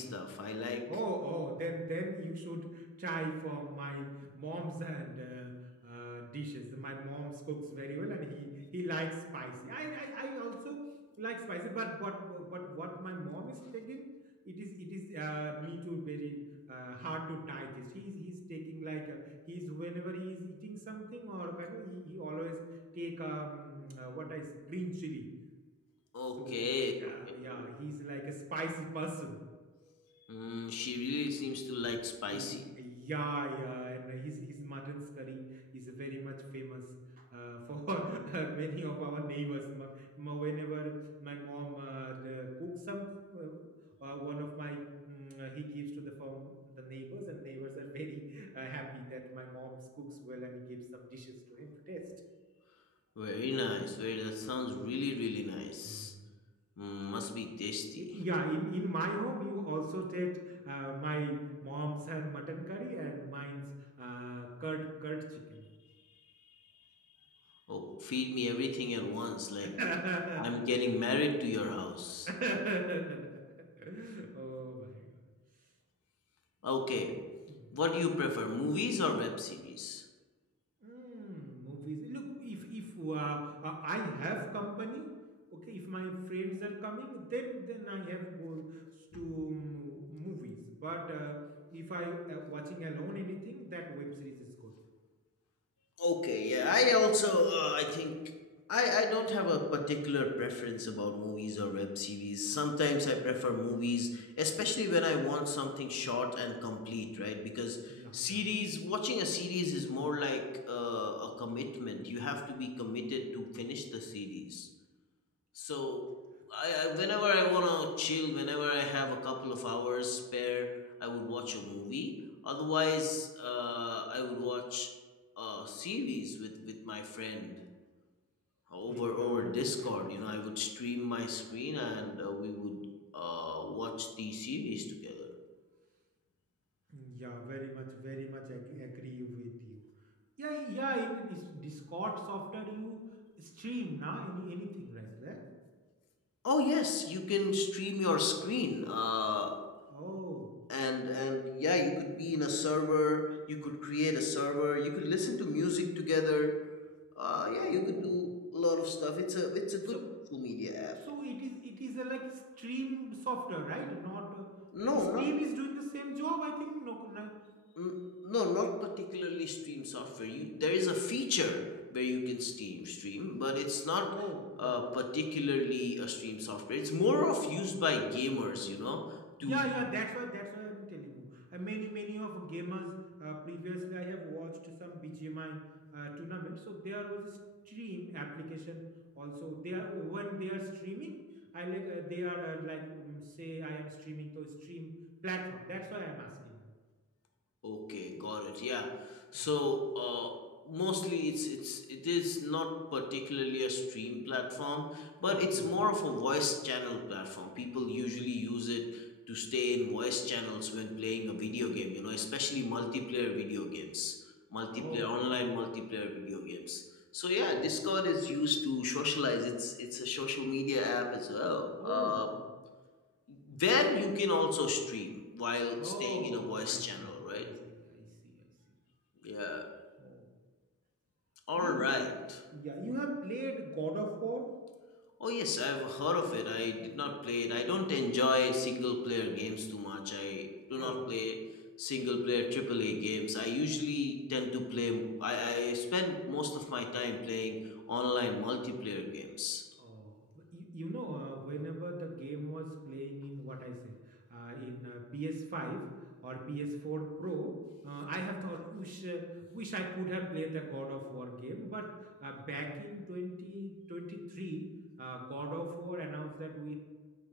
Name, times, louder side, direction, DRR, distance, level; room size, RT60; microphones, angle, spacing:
voice 1, 0.0-0.8 26.1-26.9 27.3-27.7 30.3-32.6 53.2-56.1 56.8-58.0 67.7-69.7 70.4-72.3 76.6-77.2 77.7-80.0 89.1-89.3 96.0-98.2 98.7-114.7 115.6-116.0 116.5-120.7 121.0-122.1 122.4-124.9 125.4-127.6 128.7-132.8 133.1-135.3 146.4-149.6 150.7-156.6 157.2-160.0 160.3-161.0 164.7-165.2 167.8-171.6 171.9-174.1 174.6-179.6 197.6-200.3 200.6-214.2 214.5-216.8 217.1-222.3 223.3-227.5 229.2-229.7 231.5-232.4 235.2-241.4 241.8-247.6 247.9-249.6, left 4 dB, 75° left, 5 dB, 0.5 m, -33 dB
voice 2, 0.9-10.9 11.2-14.1 14.4-16.4 16.7-19.2 19.5-22.6 22.9-25.3 26.4-26.6 27.0-29.4 30.9-31.1 32.3-36.8 37.2-43.7 44.0-52.0 55.8-56.2 58.0-63.7 64.0-65.7 69.6-70.7 72.3-75.1 77.5-77.7 80.8-85.1 85.5-88.8 89.1-91.5 91.7-94.7 107.9-108.4 128.9-129.9 136.9-139.8 140.4-143.1 143.4-145.4 149.9-150.5 157.7-158.1 159.9-160.0 160.9-167.4 174.1-174.8 179.4-185.6 185.9-187.4 187.7-188.8 189.2-191.2 191.5-194.9 195.2-196.7 199.3-199.5 205.3-205.6 214.7-215.4 217.5-217.7 221.8-222.5 225.8-228.1 228.3-228.4 230.0-230.3 231.6-232.0 232.5-234.5 240.8-241.0 249.8-255.9 256.2-257.6 257.8-264.7 265.0-266.7, right 1 dB, 40° right, 3 dB, 0.6 m, -40 dB
4.9 x 2.3 x 4.7 m, 1.4 s
head